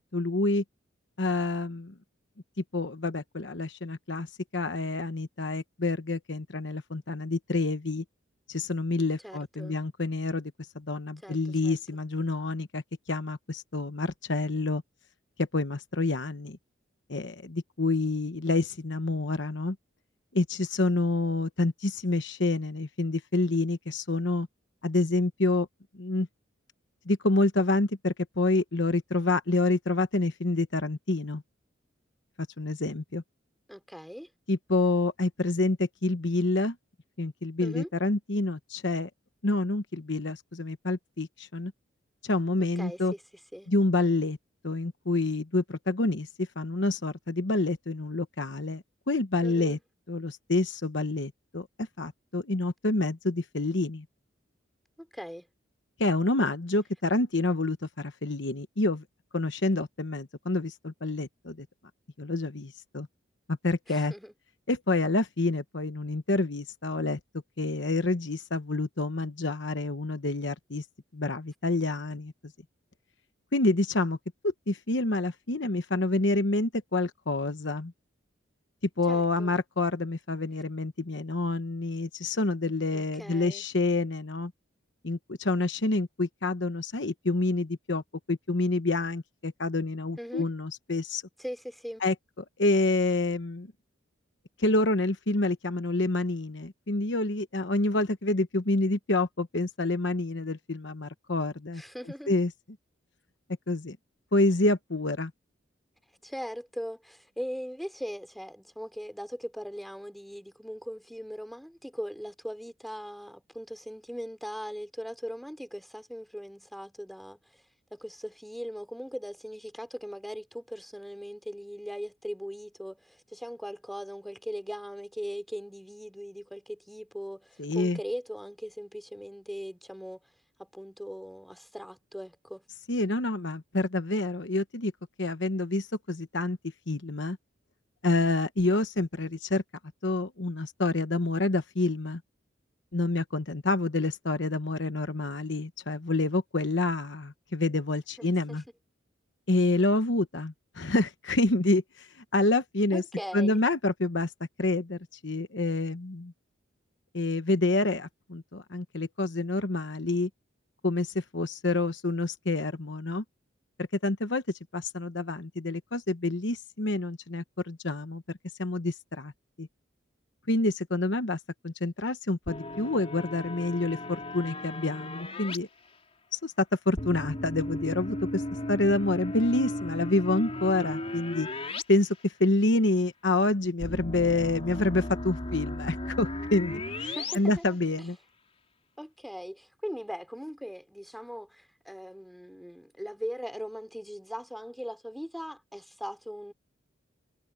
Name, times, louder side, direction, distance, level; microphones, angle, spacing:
voice 1, 0.1-0.6 1.2-1.9 2.7-4.3 4.5-8.0 8.5-12.8 13.1-14.8 15.4-16.6 17.1-19.8 20.3-24.5 24.8-25.7 25.9-26.3 27.1-31.4 32.6-33.2 34.5-36.8 37.2-39.1 39.4-41.7 42.2-43.1 43.7-44.4 44.6-49.8 50.1-51.7 52.0-54.0 56.0-59.0 59.3-61.7 62.2-63.1 63.5-64.1 64.7-67.2 67.6-70.8 71.1-72.3 73.5-74.2 74.4-77.9 79.0-84.5 85.0-88.0 88.3-91.2 92.0-92.1 92.6-93.7 94.6-101.8 102.3-102.5 103.7-104.0 104.3-105.3 127.6-128.0 132.9-134.9 135.2-136.6 136.9-137.4 138.0-139.6 140.0-142.2 142.9-148.6 149.5-152.1 152.3-153.0 153.3-154.3 154.6-156.3 157.1-160.3 160.8-163.2 163.8-164.4 164.7-168.2 168.6-169.3 169.6-169.7 170.5-171.4 171.6-175.7 176.3-178.4 178.7-181.5 181.9-188.2, left 2 dB, 65° left, 1.1 m, -28 dB
voice 2, 9.2-9.8 11.2-11.8 33.7-34.3 37.6-37.9 42.8-43.2 43.5-43.7 49.4-49.8 55.0-55.5 63.9-64.3 79.1-79.6 82.9-83.7 90.2-90.5 91.4-92.0 101.7-102.4 106.2-117.6 117.9-130.2 130.6-132.6 148.2-148.6 152.9-153.6 187.1-187.6 189.0-196.5, equal, ahead, 3.4 m, -40 dB
sound 1, 172.5-175.6 177.0-181.8 182.1-182.2 183.8-187.4, left 1 dB, 30° left, 3.7 m, -35 dB
head